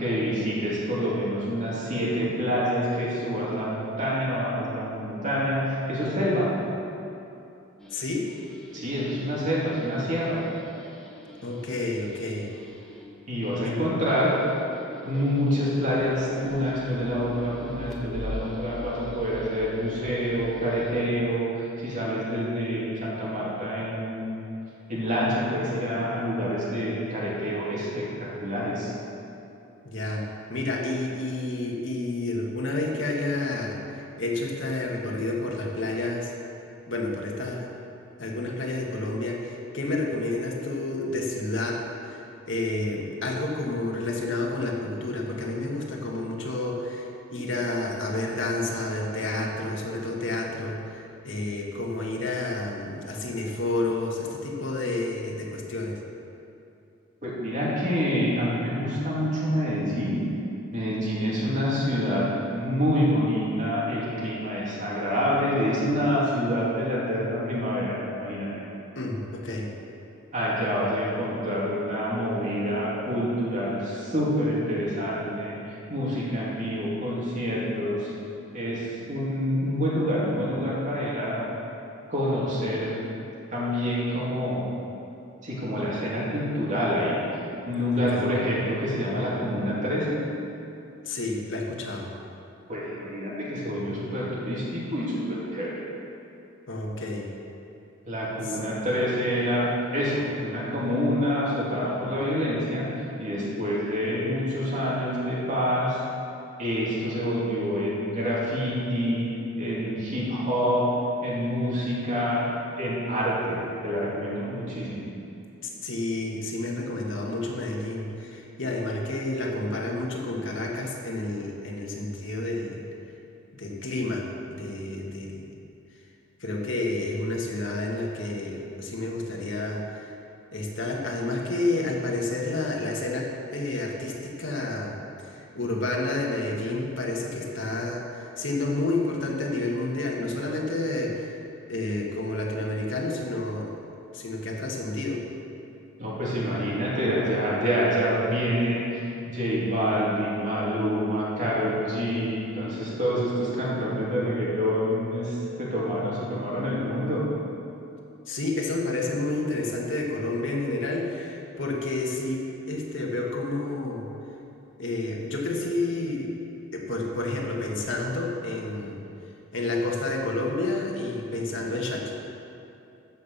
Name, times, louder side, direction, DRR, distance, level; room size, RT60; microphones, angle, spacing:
voice 1, 0.0-6.5 8.7-10.4 13.3-14.3 15.0-24.4 24.9-28.9 57.2-60.2 60.7-62.2 62.5-68.5 70.3-78.1 78.5-81.5 82.1-83.0 83.5-84.6 85.4-87.2 87.7-90.2 92.7-95.8 98.1-102.8 103.2-106.0 106.6-109.2 109.6-110.9 111.2-112.4 112.8-115.0 146.0-157.3, equal, 40° right, -6 dB, 3.0 m, -27 dB
sound 1, 7.8-21.0, equal, 5° left, 1.2 m, -43 dB
voice 2, 7.9-8.3 11.4-12.6 13.6-13.8 29.8-36.3 36.9-37.7 38.2-41.8 42.1-42.2 42.5-56.0 68.9-69.7 87.9-88.3 91.0-92.1 96.7-97.3 98.4-98.6 115.8-122.8 123.5-125.5 126.4-130.1 130.5-135.0 135.2-141.4 141.7-143.7 144.1-145.2 158.3-164.1 164.8-166.3 166.7-169.0 169.5-172.1, left 2 dB, 70° left, -1 dB, 1.6 m, -30 dB
14.5 x 5.8 x 6.7 m, 2.7 s
head